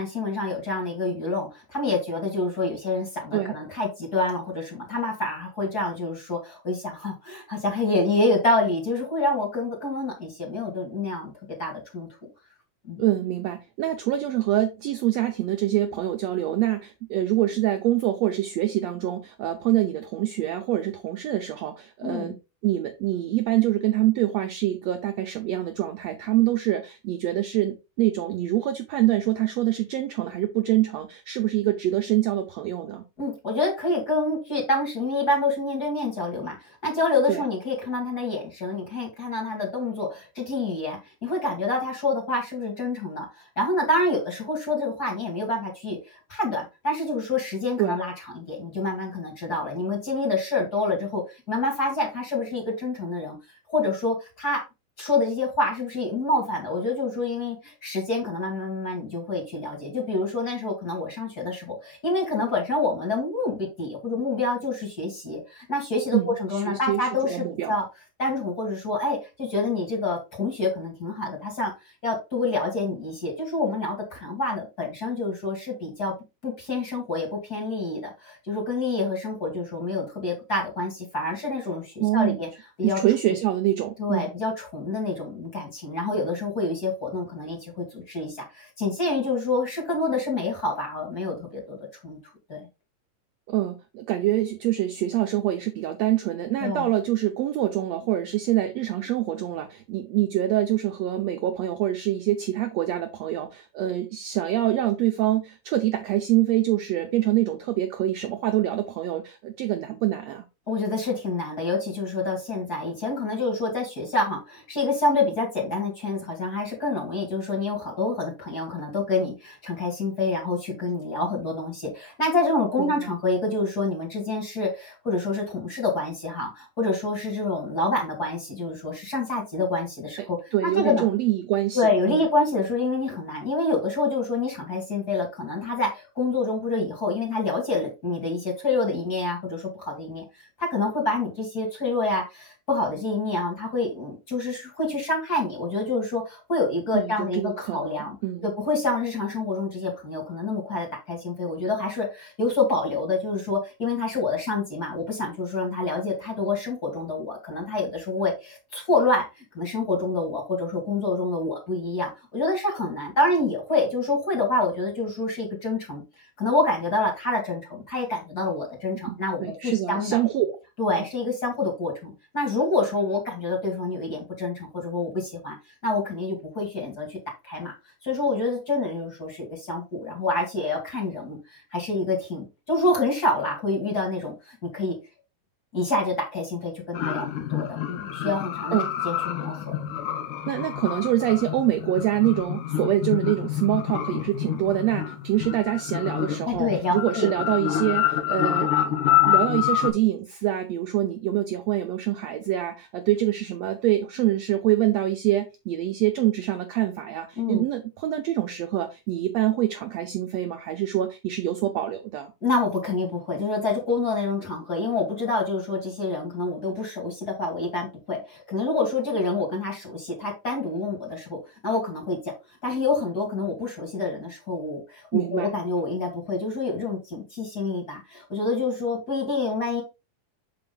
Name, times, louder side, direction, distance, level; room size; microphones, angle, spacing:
voice 1, 0.0-11.3 11.6-12.1 12.8-13.0 22.0-22.4 33.2-43.3 43.6-53.4 53.7-54.6 55.0-67.8 68.2-71.7 72.0-76.1 76.4-82.5 82.8-83.0 84.0-91.8 92.0-92.2 92.5-92.6 96.6-96.9 110.7-130.4 130.6-131.0 131.7-139.7 140.0-140.2 140.6-148.2 148.4-166.0 166.4-170.2 170.8-175.5 175.8-177.2 177.4-177.7 178.0-185.0 185.7-189.7 196.5-197.3 207.4-207.6 212.4-221.4 221.6-222.2 222.6-229.8, left 3 dB, 30° left, 2.5 m, -27 dB
voice 2, 13.0-22.3 22.6-33.0 37.3-37.4 47.8-48.0 66.1-67.8 82.0-82.4 82.8-84.3 93.5-110.4 122.8-123.1 130.2-130.3 130.5-132.2 146.9-148.5 169.1-170.6 188.7-188.9 190.5-199.0 199.3-212.3 225.1-225.5, right 14 dB, 75° right, 1.6 m, -25 dB
sound 1, 186.9-199.9, left 12 dB, 80° left, 2.4 m, -27 dB
6.8 x 4.8 x 3.8 m
omnidirectional pair, 3.7 m